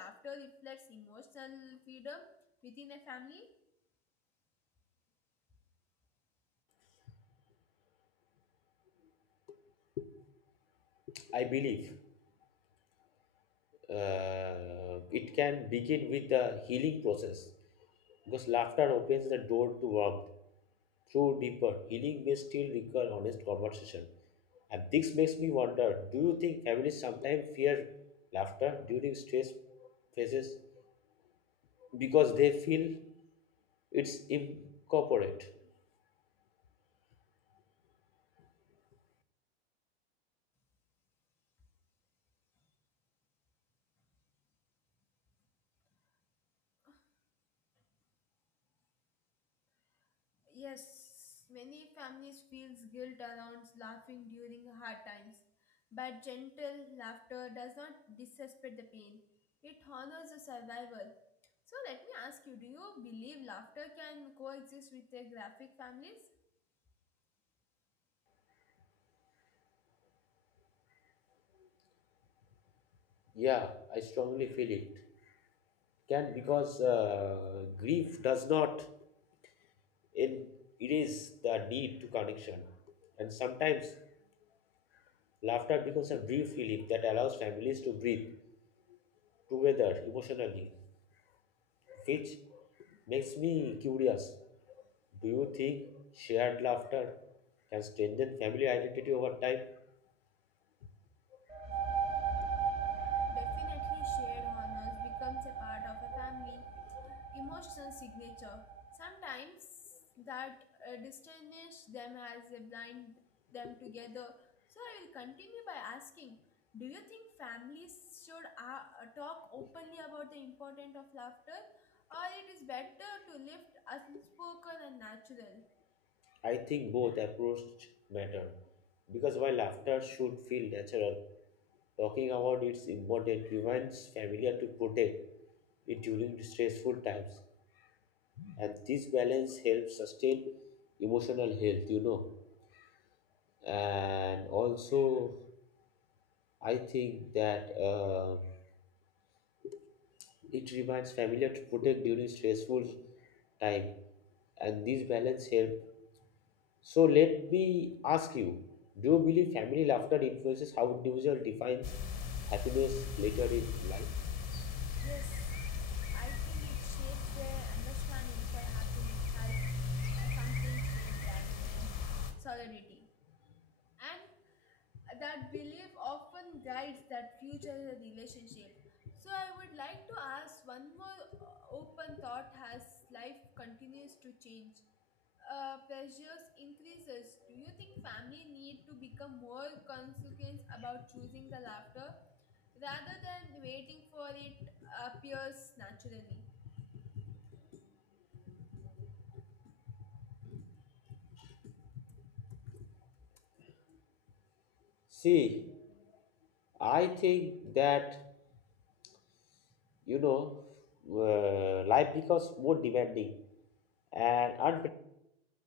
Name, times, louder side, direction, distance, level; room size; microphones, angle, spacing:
voice 1, 0.0-2.2 2.6-3.5 46.8-47.0 50.4-55.4 55.7-59.2 59.6-61.1 61.7-66.2 103.3-106.7 107.0-108.6 108.9-109.6 110.2-113.2 113.5-114.4 114.7-116.4 116.7-125.6 150.3-150.4 165.0-165.5 166.1-169.6 170.1-171.9 172.4-173.1 174.0-174.8 175.1-184.7 185.4-192.2 192.8-194.5 194.8-196.4, left 6 dB, 5° left, 0.4 m, -48 dB
voice 2, 11.1-11.9 13.9-17.5 18.3-20.2 21.1-24.1 24.7-27.9 28.3-29.6 30.2-30.5 31.9-33.0 33.9-35.5 73.3-74.9 76.1-78.9 80.1-80.5 80.8-82.7 83.2-83.9 85.4-88.3 89.5-90.7 91.9-92.4 93.1-94.4 95.2-95.9 96.2-97.1 97.7-99.7 126.4-127.7 128.1-128.5 129.1-131.2 132.0-135.2 135.9-137.3 138.4-140.5 141.0-142.3 143.6-145.3 146.6-148.5 150.4-153.0 153.6-153.9 154.6-155.8 156.8-158.6 159.0-161.9 162.5-164.1 198.7-198.8 200.4-200.6 201.4-201.7 205.1-205.6 206.8-208.2 210.1-210.6 211.0-213.4 214.1-214.9, left 9 dB, 60° left, 0.6 m, -32 dB
sound 1, 101.5-108.9, right 6 dB, 20° right, 1.0 m, -37 dB
sound 2, 161.8-172.3, left 5 dB, 25° left, 0.9 m, -37 dB
5.5 x 5.3 x 6.6 m
figure-of-eight pair, 100°, 32 cm